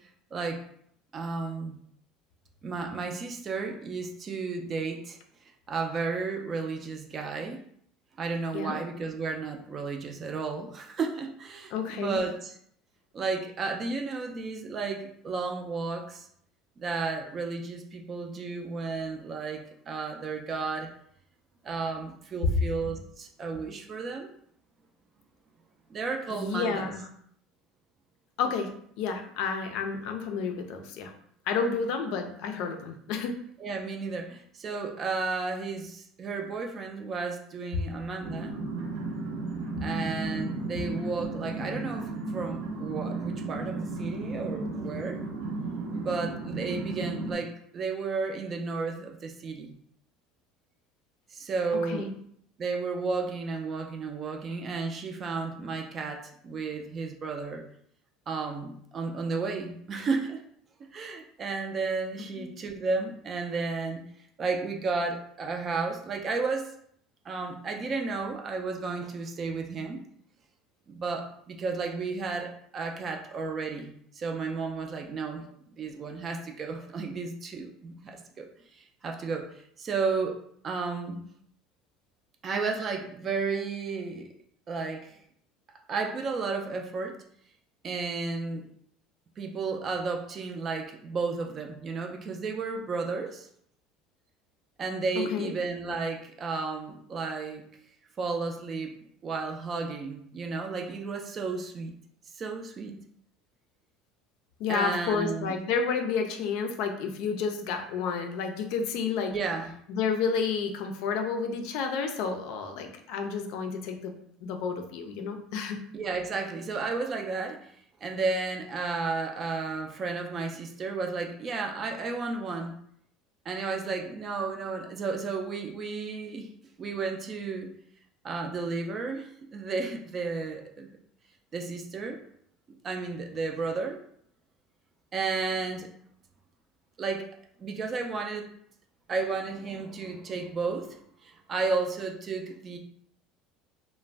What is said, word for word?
Like, um, my, my sister used to date a very religious guy. I don't know Yeah. why, because we're not religious at all. Okay. But like, uh, do you know these like long walks that religious people do when like uh, their god um, fulfills a wish for them? They're called Yeah. mandas. Okay. Yeah. I I'm I'm familiar with those. Yeah. I don't do them, but I heard of them. Yeah, me neither. So uh, his her boyfriend was doing Amanda, and they walk like, I don't know if from what which part of the city or where, but they began like they were in the north of the city. So Okay. they were walking and walking and walking, and she found my cat with his brother um, on, on the way. And then she took them, and then like we got a house. Like I was, um, I didn't know I was going to stay with him, but because like we had a cat already, so my mom was like, no, this one has to go. Like these two has to go, have to go. So um I was like very like, I put a lot of effort in people adopting like both of them, you know, because they were brothers, and they Okay. even like um like fall asleep while hugging, you know, like it was so sweet, so sweet. Yeah, of course. And Like there wouldn't be a chance like if you just got one. Like you could see like yeah, they're really comfortable with each other. So oh, like I'm just going to take the the both of you. You know. yeah, exactly. So I was like that. And then uh, a friend of my sister was like, yeah, I, I want one. And I was like, no, no. So so we we we went to uh, deliver the the the sister. I mean the, the brother, and like because I wanted I wanted him to take both. I also took the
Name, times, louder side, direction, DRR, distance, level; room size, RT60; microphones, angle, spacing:
voice 1, 0.3-0.6 1.1-1.8 2.6-5.2 5.7-7.6 8.2-12.6 13.1-16.3 16.8-20.9 21.6-24.3 25.9-26.8 33.6-38.6 39.8-45.2 46.0-49.8 51.3-52.1 52.6-57.6 58.3-60.4 60.9-64.0 64.4-66.7 67.3-70.0 70.9-75.5 75.7-78.5 78.7-80.4 80.6-81.2 82.4-84.3 84.7-85.2 85.9-87.2 87.8-88.6 89.4-93.5 94.8-97.6 98.2-98.9 99.2-101.9 102.3-102.9 104.7-105.6 109.3-109.7 115.9-117.7 118.0-122.7 123.5-126.5 126.8-127.7 128.2-130.9 131.5-132.2 132.8-134.0 135.1-135.9 137.0-137.3 137.6-138.5 139.1-141.0 141.2-142.8, right 4 dB, 30° right, 3 dB, 0.3 m, -33 dB
voice 2, 11.7-12.2 26.3-27.1 28.4-28.7 29.0-31.1 31.5-33.4 40.8-40.9 51.7-52.1 62.4-62.5 95.2-95.5 104.6-109.3 109.9-114.1 114.4-115.8, left 5 dB, 70° left, 5 dB, 0.4 m, -30 dB
sound 1, 38.2-47.3, right 3 dB, 80° right, 0.7 m, -34 dB
2.4 x 2.1 x 3.2 m, 0.67 s
cardioid pair, 140°, 0 cm